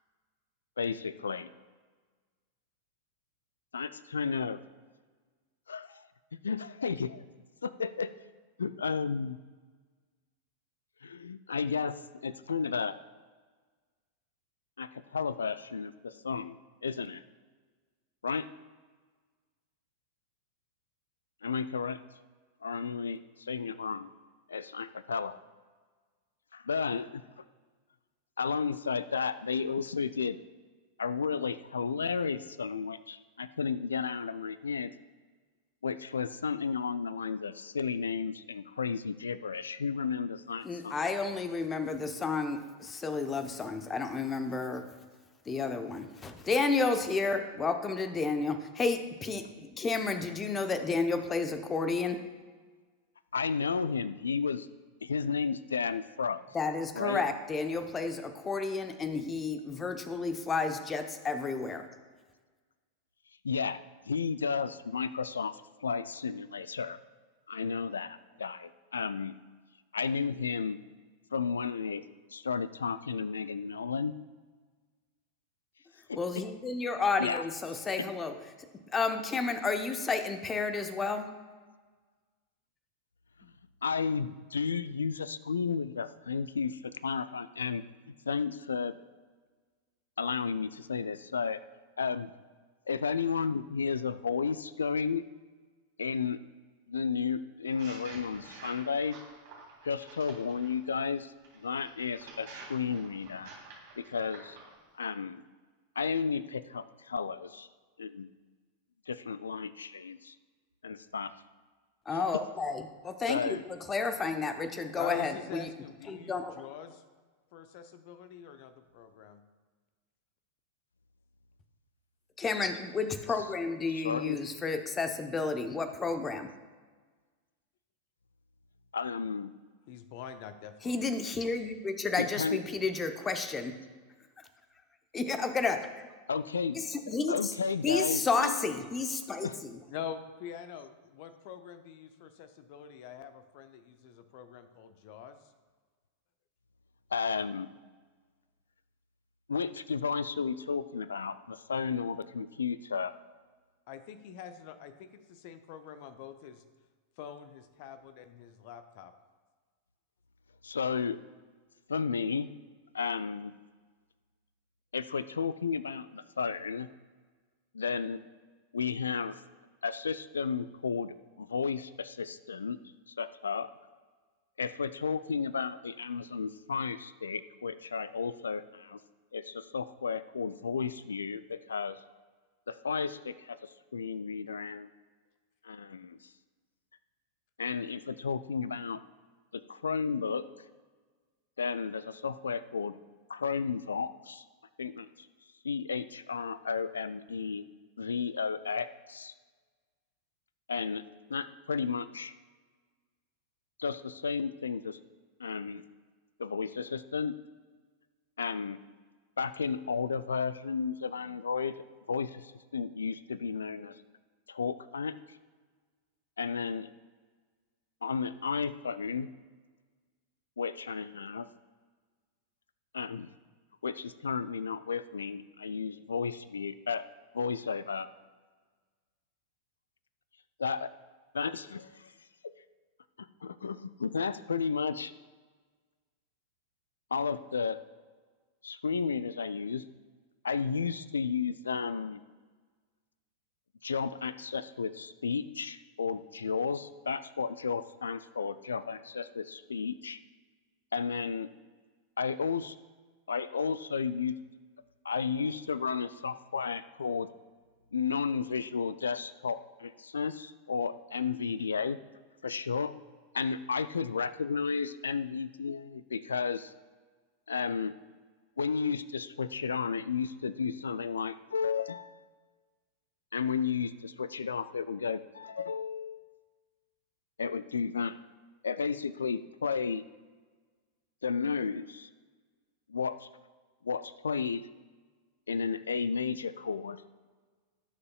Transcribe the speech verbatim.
basically. That's kind of I guess um I guess it's kind of a a cappella version of the song, isn't it? Right? Am I correct? Or am I saying it wrong? It's a cappella. But alongside that, they also did a really hilarious song which I couldn't get out of my head, which was something along the lines of silly names and crazy gibberish. Who remembers that song? I only remember the song Silly Love Songs. I don't remember the other one. Daniel's here. Welcome to Daniel. Hey, P- Cameron, did you know that Daniel plays accordion? I know him. He was, his name's Dan Frost. That is correct. Right? Daniel plays accordion and he virtually flies jets everywhere. Yeah, he does Microsoft Flight Simulator. I know that guy. Um, I knew him from when I started talking to Megan Nolan. Well, he's in your audience, yeah. So say hello. Um, Cameron, are you sight impaired as well? I do use a screen reader. Thank you for clarifying, and thanks for allowing me to say this. So, um, if anyone hears a voice going in the new in the room on Sunday, just to warn you guys, that is a screen reader, because um, I only pick up colors and different light shades and stuff. Oh, okay. Well, thank so, you for clarifying that, Richard. Go ahead. We, asking, do you use don't... JAWS for accessibility or another program? Cameron, which program do you Sorry. use for accessibility? What program? Um, He's blind, not deaf. He didn't hear you, Richard. I just repeated your question. Yeah, I'm gonna. Okay. He's, he's, okay, he's saucy. He's spicy. No, Piano. What program do you use for accessibility? I have a friend that uses a program called JAWS. Um, which device are we talking about? The phone or the computer? I think he has. I think it's the same program on both his phone, his tablet, and his laptop. So, for me, um, if we're talking about the phone, then we have a system called Voice Assistant set up. If we're talking about the Amazon Fire Stick, which I also have, it's a software called Voice View, because the Fire Stick has a screen reader in. And, and if we're talking about the Chromebook, then there's a software called ChromeVox. I think that's C H R O M E V O X. And that pretty much does the same things as um, the voice assistant. Um, back in older versions of Android, voice assistant used to be known as TalkBack. And then on the iPhone, which I have, um, which is currently not with me, I use Voice View, uh, VoiceOver. That that's that's pretty much all of the screen readers I use. I used to use um, Job Access with Speech, or JAWS. That's what JAWS stands for, Job Access with Speech. And then I also I also used I used to run a software called Non-Visual Desktop Access, or N V D A for short. And I could recognize N V D A because um, when you used to switch it on, it used to do something like, and when you used to switch it off, it would go, it would do that. It basically play the notes, what's, what's played in an A major chord,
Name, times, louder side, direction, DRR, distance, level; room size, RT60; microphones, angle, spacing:
voice 1, 0.8-1.5 3.7-4.6 5.7-6.0 6.4-7.2 7.6-8.1 8.6-9.4 11.0-12.0 12.2-13.0 14.8-16.5 16.8-17.2 18.2-18.5 21.4-22.0 22.6-24.1 24.5-25.4 26.5-27.2 28.4-30.4 31.0-34.9 35.8-41.0 53.3-54.7 55.0-56.4 56.9-57.2 63.4-63.8 64.1-67.0 67.5-69.3 69.9-70.8 71.3-72.0 72.3-74.1 76.1-76.2 77.2-77.4 83.4-83.5 83.8-89.0 90.2-91.6 92.0-92.3 92.9-95.2 96.0-96.4 96.9-99.2 99.8-103.5 104.0-104.6 104.9-105.4 106.0-107.7 108.0-108.3 109.1-110.4 110.8-111.3 112.1-112.3 113.3-113.6 123.9-124.4 128.9-129.5 132.2-132.6 136.3-136.9 137.3-138.7 139.4-139.6 147.1-147.7 149.5-153.1 160.6-161.2 161.9-162.5 162.9-163.5 164.9-166.9 167.7-168.2 168.7-169.4 169.8-172.8 173.1-173.7 174.6-179.0 179.3-182.0 182.7-184.9 185.6-186.2 187.6-189.0 189.5-190.4 191.6-193.0 193.3-194.5 194.8-195.3 195.6-197.6 198.0-199.3 200.7-201.0 201.3-202.3 203.8-205.0 205.4-205.8 206.4-207.4 208.4-208.8 209.4-213.9 214.5-215.4 216.4-216.9 218.0-219.3 220.6-221.5 222.9-223.3 223.8-227.0 227.3-228.1 230.6-230.9 231.3-232.1 233.4-235.1 237.1-237.8 238.6-239.8 240.4-242.2 243.8-250.2 250.9-251.5 252.2-252.7 253.3-254.4 255.0-257.3 257.9-262.0 262.4-262.9 263.3-266.7 267.5-267.9 268.6-272.1 273.3-276.3 277.4-278.2 278.6-280.0 281.2-282.1 282.9-283.3 283.8-284.6 285.5-287.0, left 6 dB, 70° left, 16 dB, 0.3 m, -33 dB
voice 2, 40.6-44.9 45.5-52.2 56.5-61.8 76.2-78.3 78.9-81.3 112.1-115.7 116.1-116.6 122.4-126.5 130.8-133.8 135.1-136.1 136.7-137.5 137.8-139.8, left 4 dB, 20° left, 8 dB, 0.9 m, -31 dB
sound 1, 97.7-100.8 101.4-104.7, right 4 dB, 50° right, 3.1 m, -50 dB
voice 3, 114.9-117.0 117.5-119.4 129.9-131.0 139.9-145.4 153.9-156.6 157.2-159.1, left 8 dB, 50° left, 11 dB, 0.7 m, -44 dB
17.5 x 6.7 x 2.3 m, 1.4 s
figure-of-eight pair, 90°, 0 cm